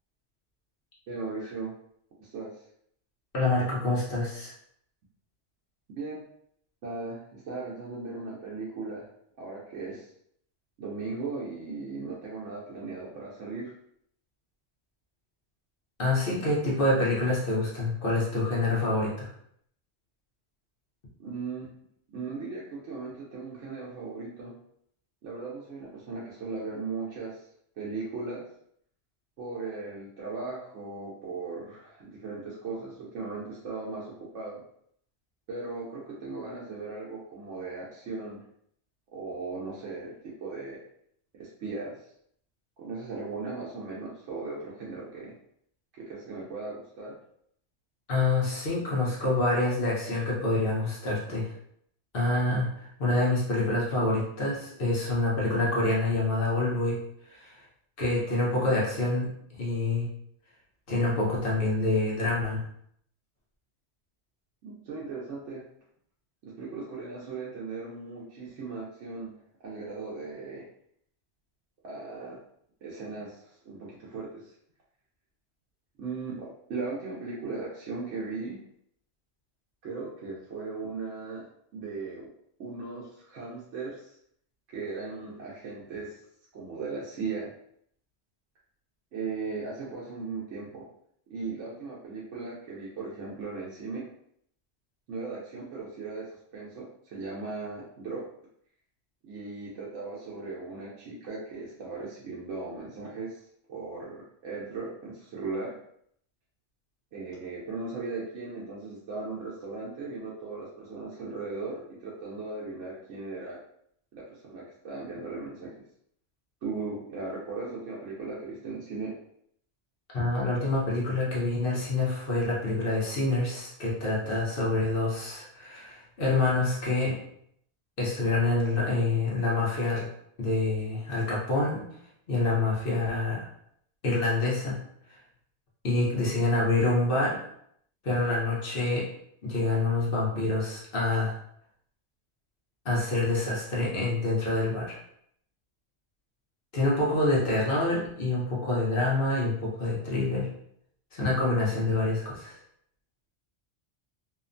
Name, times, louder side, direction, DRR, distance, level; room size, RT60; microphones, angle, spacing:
voice 1, 1.1-1.7 2.2-2.5 6.0-6.2 6.8-9.1 9.4-10.1 10.8-13.7 21.2-21.7 22.1-24.5 25.2-27.4 27.8-28.4 29.4-34.6 35.5-38.4 39.1-40.8 41.3-41.9 42.8-45.3 46.1-47.2 64.6-65.6 66.4-69.3 69.6-70.7 71.8-72.4 72.8-74.5 76.0-78.6 79.8-81.5 81.7-82.3 82.6-84.1 84.7-86.2 86.5-87.5 89.1-90.8 91.3-94.0 95.1-96.2 96.5-98.2 99.2-103.4 103.7-105.7 107.1-113.6 114.1-115.7 116.6-119.1, right 3 dB, 80° right, -6 dB, 1.0 m, -37 dB
voice 2, 3.3-4.6 16.0-19.3 48.1-51.5 52.1-57.0 57.3-57.5 58.0-60.1 60.9-62.6 120.1-127.2 128.0-130.1 130.4-131.9 132.3-133.5 134.0-134.8 135.8-137.4 138.0-139.1 139.4-141.3 142.8-145.0 146.7-150.5 151.1-152.6, left 2 dB, 55° left, -4 dB, 0.9 m, -27 dB
2.8 x 2.1 x 2.5 m, 0.69 s
omnidirectional pair, 1.2 m